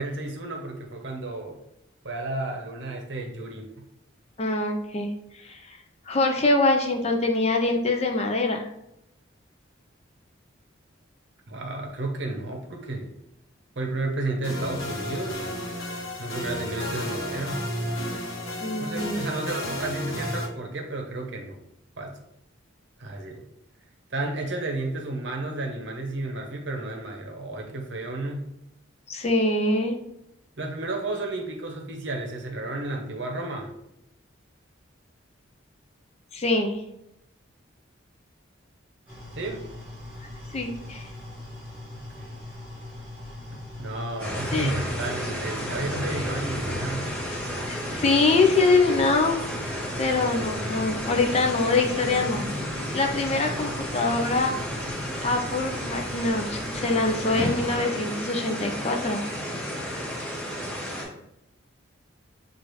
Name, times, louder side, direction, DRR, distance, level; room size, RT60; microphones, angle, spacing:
voice 1, 0.0-1.6 2.0-3.7 11.5-13.1 13.8-15.4 16.2-17.6 18.8-21.6 22.0-22.2 23.0-23.4 24.1-28.5 30.6-33.7 39.3-39.6 42.2-42.4 43.5-47.1 49.9-50.9, right 2 dB, 60° right, 2 dB, 0.8 m, -32 dB
voice 2, 4.4-5.8 6.1-8.6 18.6-19.2 29.1-30.0 36.3-36.8 40.5-41.1 44.5-44.7 47.7-49.3 50.0-52.4 52.9-54.6 55.2-59.2, left 3 dB, 30° left, 4 dB, 0.4 m, -24 dB
sound 1, 14.4-20.5, left 1 dB, 80° left, 0.9 m, -32 dB
sound 2, 39.1-57.8, left 1 dB, 5° right, 1.7 m, -40 dB
sound 3, 44.2-61.0, equal, 10° left, 1.5 m, -32 dB
6.4 x 2.5 x 3.1 m, 0.83 s
head